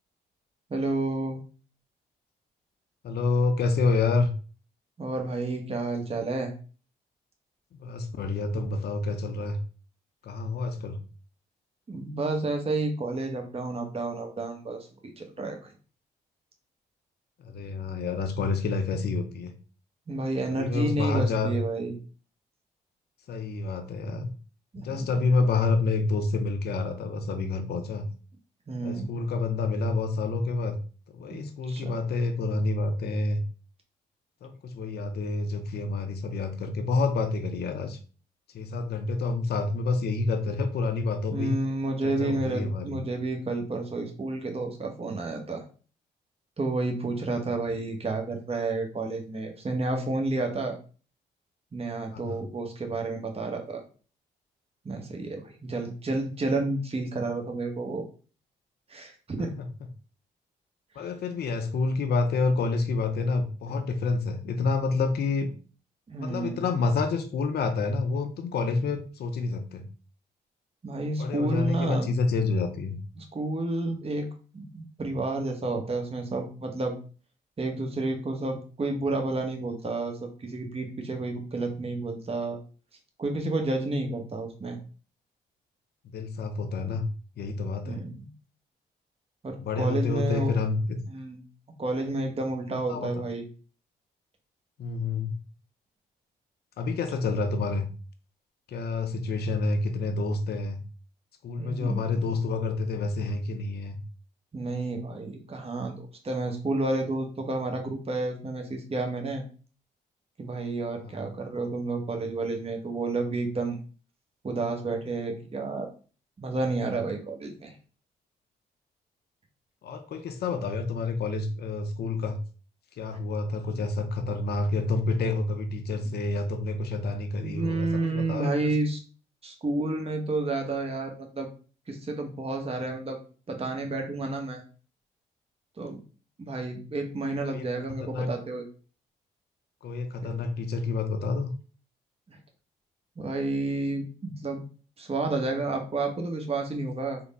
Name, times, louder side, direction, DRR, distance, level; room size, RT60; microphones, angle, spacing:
voice 1, 0.7-1.4 5.0-6.5 11.9-15.7 20.1-22.0 24.7-25.1 28.7-29.1 31.3-31.9 41.3-45.6 46.6-50.8 51.7-53.8 54.8-58.0 58.9-59.6 66.1-66.6 70.8-72.1 73.2-74.3 74.5-77.0 77.6-82.6 83.2-84.8 87.8-88.3 89.4-90.5 91.1-91.4 91.8-93.5 101.6-102.3 104.5-109.4 110.4-113.8 114.4-115.9 116.4-117.7 127.4-129.0 129.4-131.5 131.9-133.2 133.5-134.6 135.8-136.0 136.4-138.6 140.3-140.4 142.3-142.4 143.2-144.6 145.0-147.2, right 2 dB, 30° right, 3 dB, 0.9 m, -30 dB
voice 2, 3.0-4.3 7.8-9.6 10.2-11.0 17.4-19.5 20.5-21.6 23.3-24.3 24.8-28.1 28.8-30.8 31.1-33.4 34.4-38.0 38.5-41.6 42.0-43.0 52.1-52.4 61.0-65.5 66.2-69.8 71.1-73.0 86.1-87.0 87.4-88.0 89.6-91.0 92.9-93.2 94.8-95.3 96.8-97.9 98.7-100.8 101.4-104.0 111.0-111.2 119.8-122.4 123.0-128.7 137.5-137.7 138.1-138.3 139.8-141.5, left 3 dB, 60° left, 6 dB, 0.6 m, -28 dB
3.4 x 2.1 x 4.1 m, 0.38 s
supercardioid pair, 50°, 19 cm